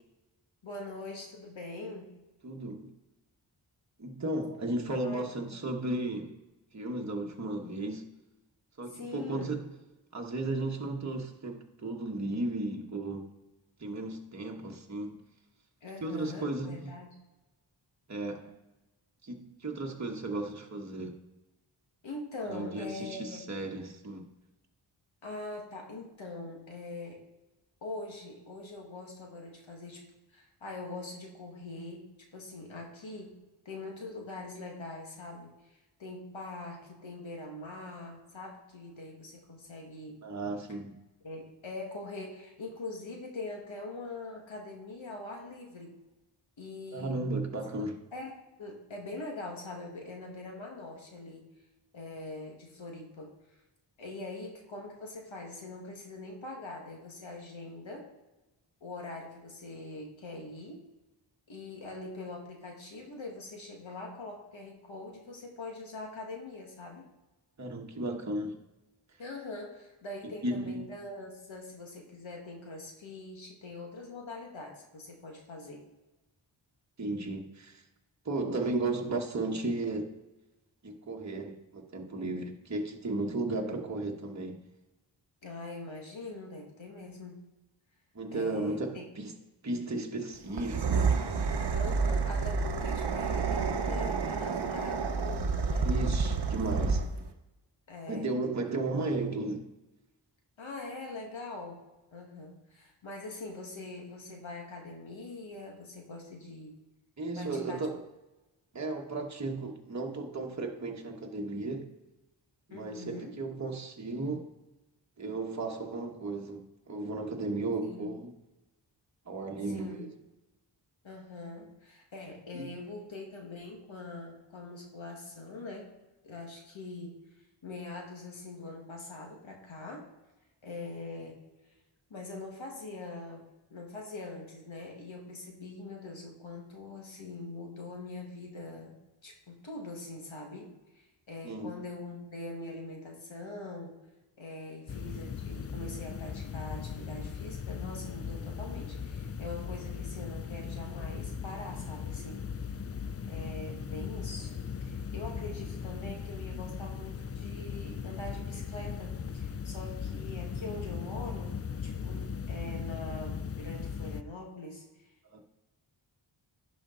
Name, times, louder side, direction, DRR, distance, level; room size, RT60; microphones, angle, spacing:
voice 1, 0.6-2.1 5.0-5.7 8.9-9.6 15.8-17.1 22.0-23.4 25.2-27.2 27.8-30.0 30.3-33.3 33.7-40.2 41.2-45.9 46.6-47.2 47.5-47.6 48.1-51.5 51.9-53.3 54.0-58.1 58.8-60.8 61.5-67.0 69.2-75.8 83.5-83.8 85.4-87.4 88.3-89.0 91.7-95.9 96.5-96.9 97.9-98.3 100.6-101.8 102.1-106.7 107.4-107.9 112.7-113.3 117.8-118.1 119.7-120.1 121.0-125.9 126.2-127.2 127.6-130.1 130.6-131.4 132.1-133.4 133.7-139.0 139.2-140.7 140.9-144.0 144.4-152.4 153.3-154.6 154.8-165.1, left 2 dB, 80° left, 0 dB, 1.8 m, -43 dB
voice 2, 2.4-2.9 4.0-6.3 6.7-8.0 8.8-9.6 10.1-13.2 13.8-15.2 16.0-16.9 18.1-18.5 19.2-21.2 22.5-24.3 40.2-41.0 46.9-48.0 67.6-68.5 70.4-70.8 77.0-77.8 78.2-80.1 80.8-84.6 88.1-89.3 89.6-91.0 95.8-97.0 98.1-99.6 107.2-108.0 108.7-111.9 112.7-114.5 115.2-118.3 119.3-120.1 122.5-122.7 141.4-141.8 165.3-165.4, right 2 dB, 35° right, 1 dB, 1.2 m, -34 dB
sound 1, 90.5-97.3, right 4 dB, 60° right, 0.9 m, -29 dB
sound 2, 144.9-164.2, left 7 dB, 35° left, 0.4 m, -38 dB
11.0 x 5.1 x 3.9 m, 1.1 s
wide cardioid pair, 85°, 46 cm